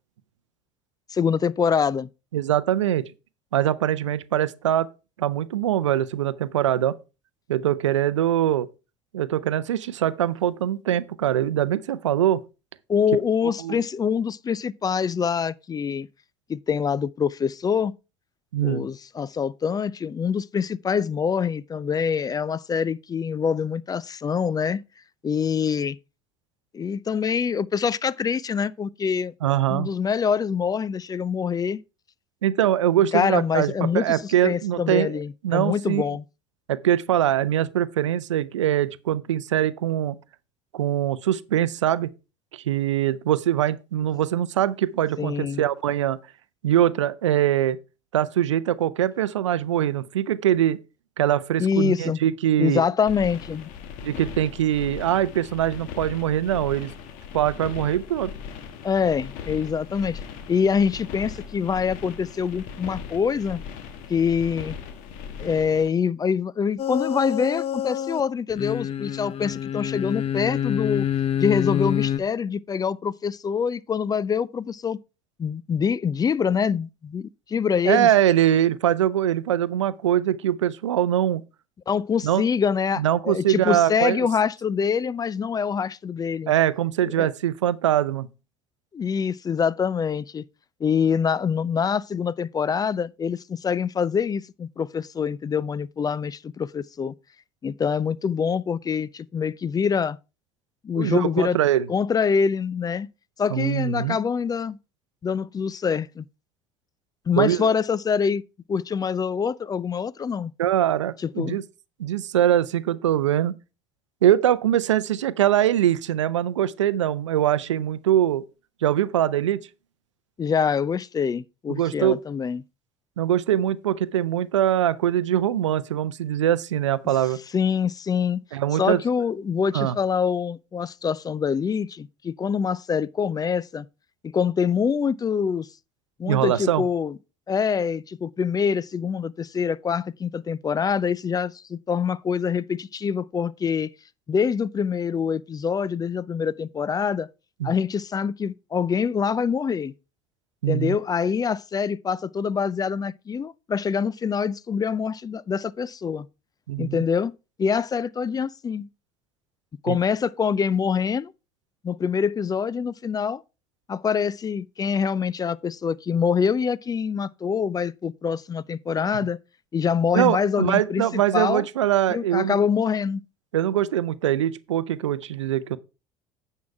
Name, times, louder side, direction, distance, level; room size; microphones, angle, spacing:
voice 1, 1.1-2.1 12.9-16.1 16.5-17.9 18.6-24.8 25.2-26.0 26.7-29.3 29.7-31.8 33.1-36.2 45.2-45.6 51.6-52.2 52.6-53.7 58.8-60.2 60.5-63.6 64.1-64.8 65.4-71.1 71.4-75.0 75.4-78.1 81.9-86.5 87.2-87.3 88.9-90.4 90.8-97.1 97.6-100.2 100.8-101.6 101.9-103.1 103.4-104.8 105.2-106.3 107.3-108.4 108.7-110.5 111.2-111.6 120.4-122.6 127.5-128.4 128.8-133.9 134.3-135.7 136.2-137.2 137.5-143.9 144.3-147.3 147.6-149.9 150.7-156.3 156.8-157.3 157.6-158.9 159.8-161.3 161.8-163.4 163.9-169.4 169.7-171.7 172.1-173.2, left 6 dB, 25° left, 0.4 m, -25 dB
voice 2, 2.3-3.1 3.5-4.9 5.2-6.9 7.5-8.7 9.1-12.4 13.6-13.8 18.5-18.9 29.4-29.9 32.4-35.1 35.4-36.0 36.7-40.2 40.7-42.1 42.5-46.2 46.6-47.8 48.1-50.8 51.2-52.8 54.0-56.9 57.3-58.3 77.9-81.4 82.2-82.4 83.0-84.2 86.5-88.3 101.0-101.8 103.5-104.2 107.4-107.7 110.6-111.6 112.0-113.5 114.2-118.4 118.8-119.7 121.7-122.2 123.2-127.4 128.5-129.0 129.7-130.0 136.3-136.8 147.6-147.7 150.6-151.0 156.7-157.0 159.9-160.0 170.1-172.6 173.5-175.8, right 11 dB, 85° right, 0.5 m, -22 dB
sound 1, 53.1-65.9, left 7 dB, 65° left, 1.4 m, -39 dB
sound 2, 66.8-68.2 68.5-72.2, left 9 dB, 40° left, 0.8 m, -27 dB
9.5 x 5.6 x 4.6 m
hypercardioid pair, 65°, 15 cm